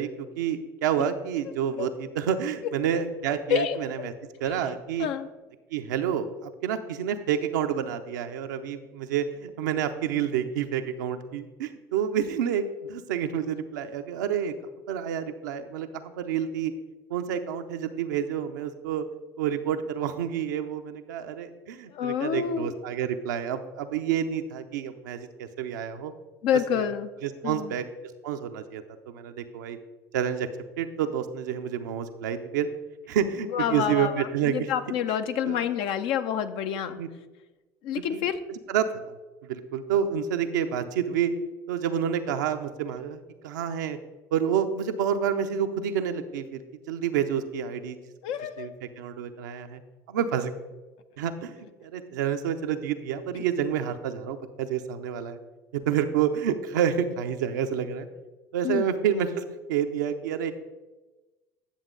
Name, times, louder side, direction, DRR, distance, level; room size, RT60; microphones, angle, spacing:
voice 1, 0.0-4.1 4.4-5.1 5.7-14.5 14.9-16.7 17.1-19.1 19.4-26.1 26.7-26.9 27.2-27.8 28.2-29.8 30.1-30.5 30.8-32.7 33.1-34.7 35.5-35.6 37.0-37.1 38.1-38.3 38.7-39.2 39.5-41.3 41.7-44.0 44.3-48.0 48.6-48.7 49.0-49.8 50.1-50.5 51.2-55.4 55.9-58.1 58.5-59.4 59.7-60.5, right 8 dB, 85° right, 7 dB, 0.7 m, -29 dB
voice 2, 3.5-4.1 4.5-4.6 5.0-5.3 21.9-22.7 26.4-27.1 27.4-27.7 33.5-37.0 37.8-38.4 48.2-48.7 53.3-53.4 58.6-58.8, left 9 dB, 65° left, 9 dB, 0.7 m, -28 dB
10.0 x 7.1 x 3.9 m, 1.2 s
hypercardioid pair, 75°, 10 cm